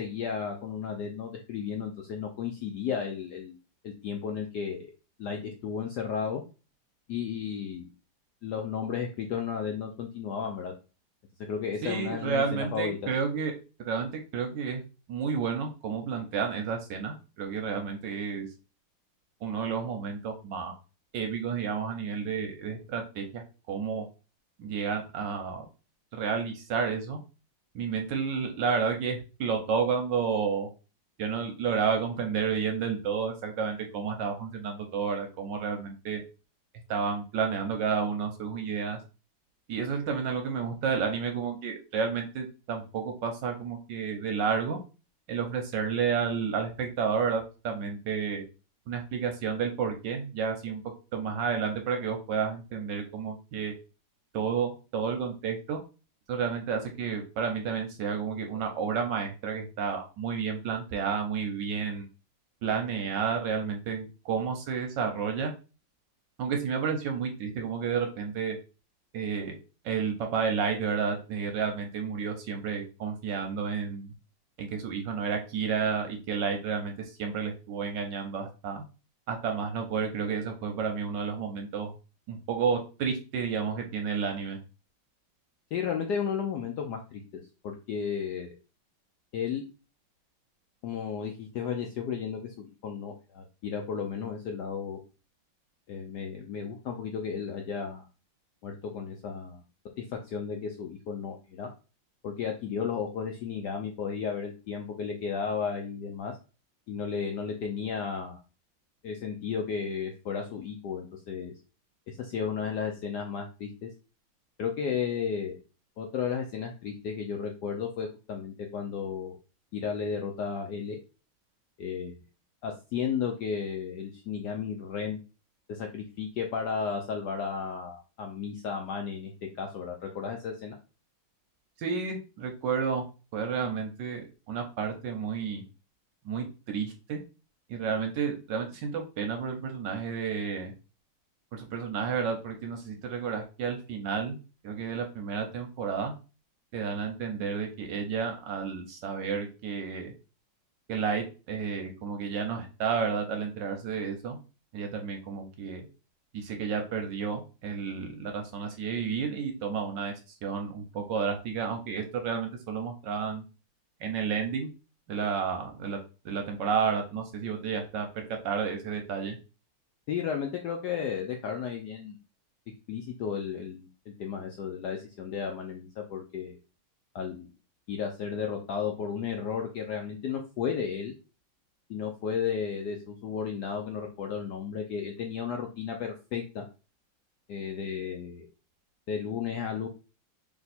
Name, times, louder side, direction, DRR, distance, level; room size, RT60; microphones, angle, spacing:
voice 1, 0.0-3.6 3.8-4.9 5.2-6.4 7.1-7.9 8.4-10.7 11.5-13.0 85.7-88.5 89.3-89.6 90.8-95.0 95.9-98.1 98.6-99.6 100.0-101.7 102.2-106.4 106.9-108.4 109.0-111.5 112.1-113.9 114.6-115.6 116.0-119.4 119.7-121.0 121.8-122.2 122.6-125.2 125.7-129.3 129.6-130.8 170.1-172.2 172.9-176.6 177.1-177.5 177.9-181.1 181.9-186.6 187.5-188.5 189.1-189.9, left 7 dB, 75° left, 3 dB, 0.9 m, -33 dB
voice 2, 11.8-13.5 13.8-14.8 15.1-18.5 19.4-20.7 21.1-23.4 23.7-24.0 24.6-25.6 26.1-27.2 27.7-30.7 31.2-36.2 36.9-39.0 39.7-44.8 45.3-48.4 48.9-50.8 51.1-53.7 54.3-55.8 56.3-62.1 62.6-65.5 66.4-68.6 69.1-69.6 69.8-74.1 74.6-78.8 79.3-81.9 82.3-84.6 131.8-133.0 133.3-135.6 136.2-137.2 137.7-140.7 141.5-144.4 144.6-146.1 146.7-150.1 150.9-154.4 154.7-155.8 156.3-163.4 164.0-164.7 165.1-166.0 166.2-168.1 168.4-169.4, right 6 dB, 70° right, 4 dB, 1.2 m, -31 dB
3.5 x 2.9 x 4.1 m, 0.33 s
omnidirectional pair, 2.3 m